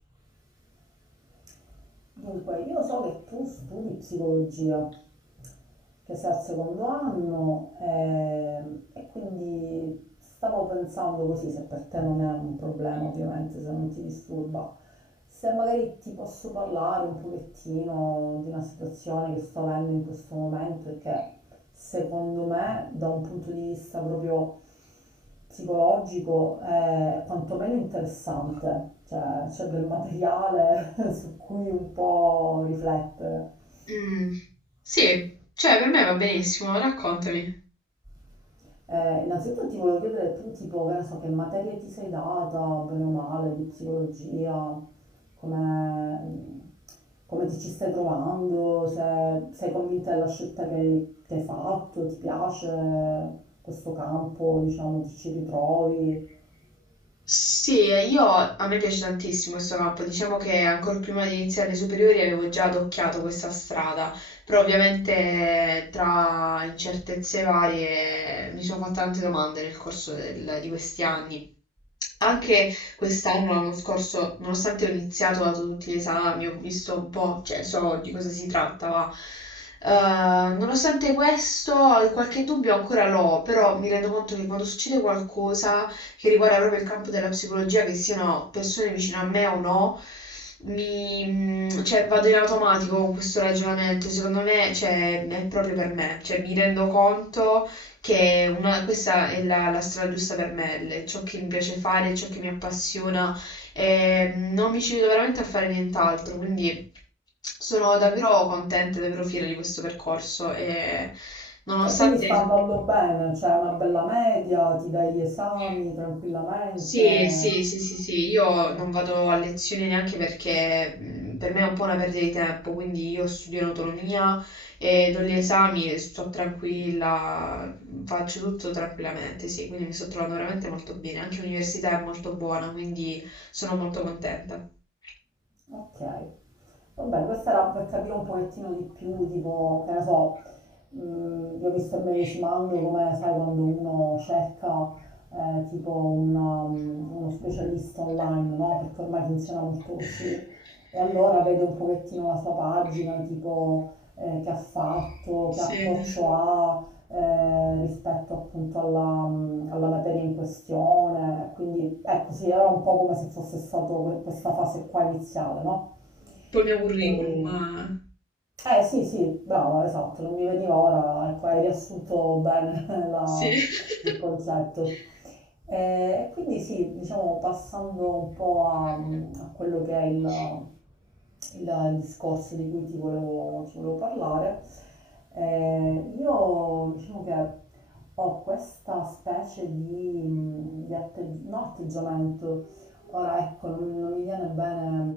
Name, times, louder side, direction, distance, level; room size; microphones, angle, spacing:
voice 1, 2.2-5.0 6.1-8.8 9.1-10.0 10.4-14.7 15.4-21.3 21.9-24.5 25.6-28.8 29.1-33.5 38.9-44.8 45.4-46.7 47.3-53.3 53.7-56.2 111.8-117.5 118.7-118.8 135.7-136.3 137.0-140.5 140.9-150.5 150.9-165.9 167.0-167.6 168.6-173.6 174.0-175.0 175.2-175.4 175.7-180.7 181.5-184.9 185.3-187.5 188.2-195.1, equal, 20° right, 5.4 m, -27 dB
voice 2, 33.9-34.4 34.9-35.3 35.6-37.5 57.3-71.4 72.2-106.8 107.6-112.4 115.6-115.8 116.8-134.6 142.2-142.3 150.0-150.4 150.6-150.7 155.7-156.1 166.5-167.9 173.3-174.1 174.8-175.0 180.3-180.4, left 1 dB, 25° left, 6.9 m, -24 dB
14.5 x 6.0 x 4.4 m
head